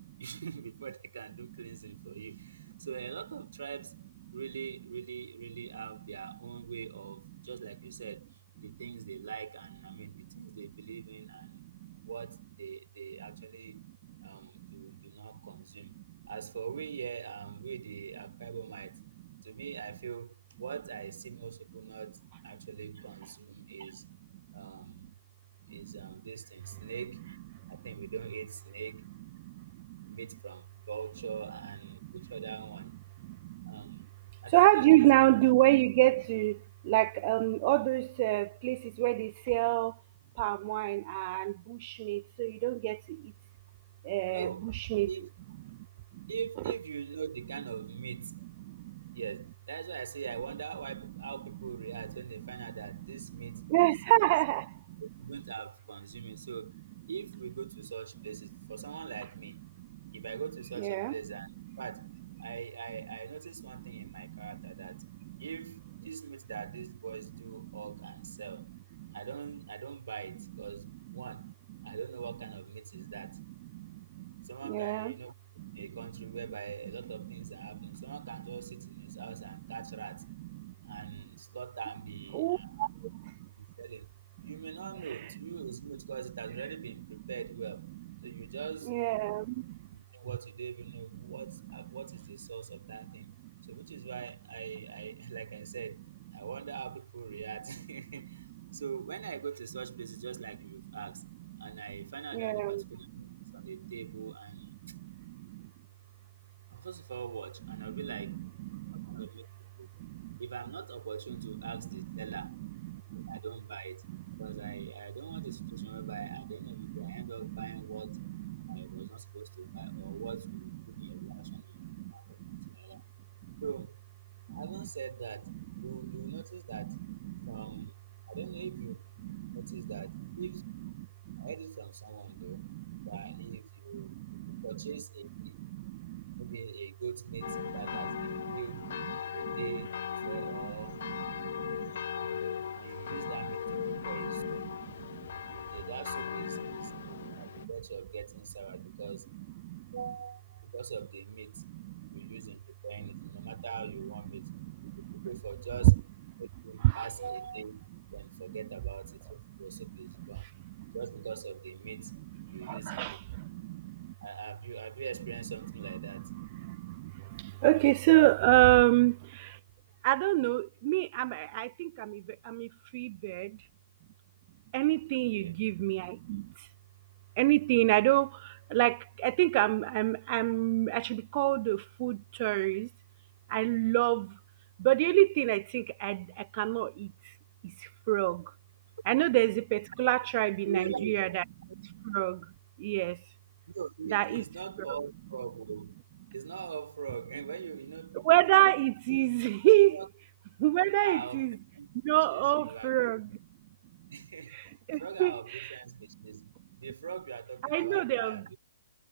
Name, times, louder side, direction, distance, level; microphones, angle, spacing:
voice 1, 0.2-4.0 4.3-8.3 8.6-11.6 12.0-13.8 14.2-15.9 16.3-19.0 19.4-22.2 22.4-24.0 24.5-25.0 25.7-27.4 27.7-29.1 30.0-33.0 33.7-34.0 34.4-35.1 44.3-44.7 45.0-45.3 46.3-48.4 49.1-54.3 55.0-56.7 57.1-59.6 60.1-61.5 61.8-62.1 62.4-65.0 65.4-68.7 69.1-71.5 71.8-73.4 74.4-75.3 75.7-80.3 80.8-82.9 83.6-84.1 84.4-87.9 88.2-89.0 89.9-93.3 93.7-98.5 98.7-101.2 101.6-105.0 106.7-108.4 109.1-109.5 109.8-109.9 110.4-112.6 113.1-114.0 114.4-118.2 118.7-121.8 122.1-122.4 122.7-123.0 123.6-124.0 124.5-125.5 125.8-127.0 127.5-127.9 128.3-130.6 131.4-132.7 133.0-135.5 136.4-138.8 139.3-141.0 142.1-144.6 145.5-149.3 149.9-151.6 152.1-154.4 155.2-155.9 156.4-160.5 160.9-162.1 162.5-163.2 164.2-166.3 172.2-172.4 175.3-175.6 190.0-190.1 190.6-191.4 193.7-195.9 196.3-198.5 199.9-200.1 200.8-201.5 201.7-201.9 202.3-203.4 204.1-204.7 205.0-206.5 206.8-208.6, right 7 dB, 70° right, 6.5 m, -42 dB
voice 2, 34.5-36.5 36.9-39.9 40.4-41.5 42.0-43.0 44.1-45.1 53.7-54.6 60.8-61.1 74.7-75.1 82.3-82.9 88.9-89.4 102.3-102.8 156.9-157.0 162.7-163.1 167.6-169.1 170.0-172.2 172.5-172.7 172.9-173.5 174.7-176.4 177.4-178.3 178.7-179.0 179.2-182.9 183.5-184.3 184.8-186.2 186.6-186.9 188.1-188.4 189.1-191.4 192.1-192.4 192.8-193.1 194.1-194.4 198.3-200.0 200.6-201.5 202.1-203.2 204.9-205.7 207.6-208.4, right 20 dB, 40° right, 0.4 m, -26 dB
sound 1, 137.4-147.7, left 9 dB, 60° left, 1.2 m, -38 dB
hypercardioid pair, 135°, 0 cm